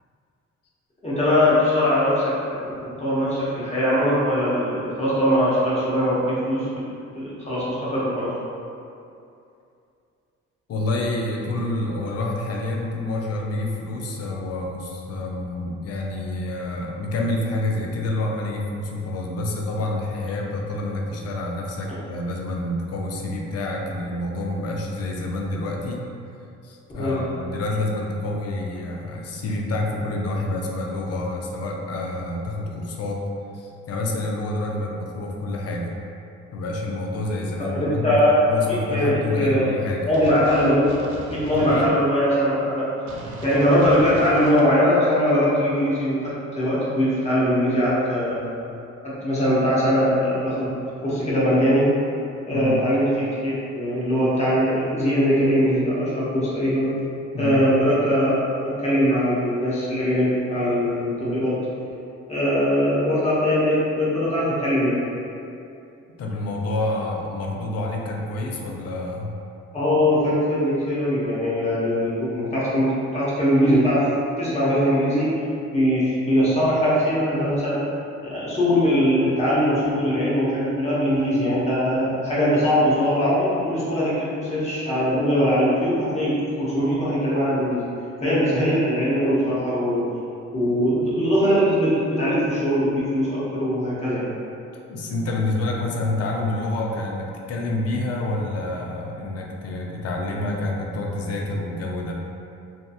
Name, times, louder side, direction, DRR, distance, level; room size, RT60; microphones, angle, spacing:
voice 1, 1.0-6.7 7.1-8.3 27.0-27.3 37.6-38.4 38.7-39.7 40.1-40.9 41.3-42.9 43.4-48.4 49.0-50.7 51.0-51.9 52.4-56.9 57.4-61.5 62.3-65.0 69.7-74.0 74.4-75.3 75.7-77.8 78.2-87.8 88.2-90.0 90.5-94.3, equal, 20° left, -9 dB, 1.0 m, -21 dB
voice 2, 10.7-26.0 26.6-33.2 33.5-35.9 36.5-38.2 38.5-40.1 41.5-41.8 52.5-52.8 57.3-57.6 66.2-69.3 94.9-102.1, left 2 dB, 55° left, -1 dB, 0.5 m, -28 dB
sound 1, 40.1-41.9 43.1-44.6, right 1 dB, 75° right, 0.5 m, -37 dB
2.8 x 2.3 x 2.3 m, 2.6 s
cardioid pair, 90°, 30 cm